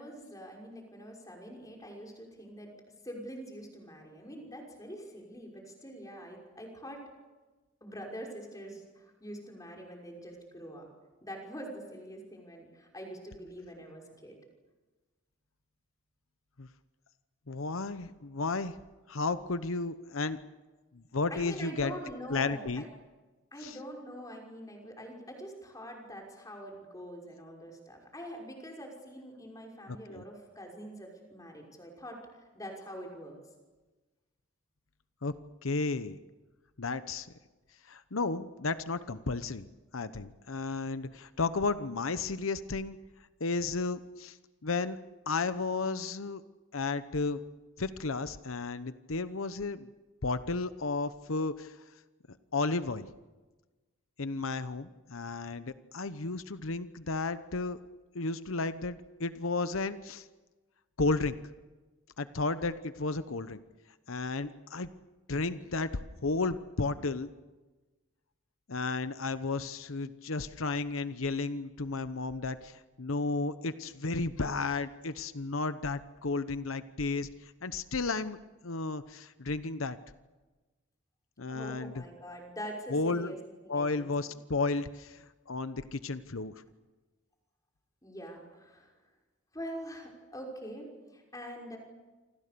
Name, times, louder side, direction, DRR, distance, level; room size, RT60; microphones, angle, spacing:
voice 1, 0.0-2.7 3.0-7.0 7.8-10.9 11.2-14.4 21.3-22.9 23.5-32.2 32.5-33.4 81.5-84.1 88.0-88.9 89.5-91.8, equal, 15° left, 1 dB, 5.9 m, -44 dB
voice 2, 17.5-18.8 19.1-20.4 20.9-21.9 22.3-22.9 23.6-23.8 29.9-30.2 35.2-35.3 35.6-36.2 36.8-37.3 37.9-39.7 39.9-43.0 43.4-44.4 44.6-45.0 45.3-46.4 46.7-47.4 47.8-49.9 50.2-51.8 52.5-53.1 54.2-57.8 58.1-60.3 61.0-61.4 62.2-63.6 64.1-64.9 65.3-65.9 66.2-67.3 68.7-78.4 78.6-80.0 81.4-82.0 82.9-83.3 83.7-86.5, left 3 dB, 90° left, 12 dB, 1.0 m, -33 dB
28.5 x 25.0 x 6.9 m, 1.2 s
head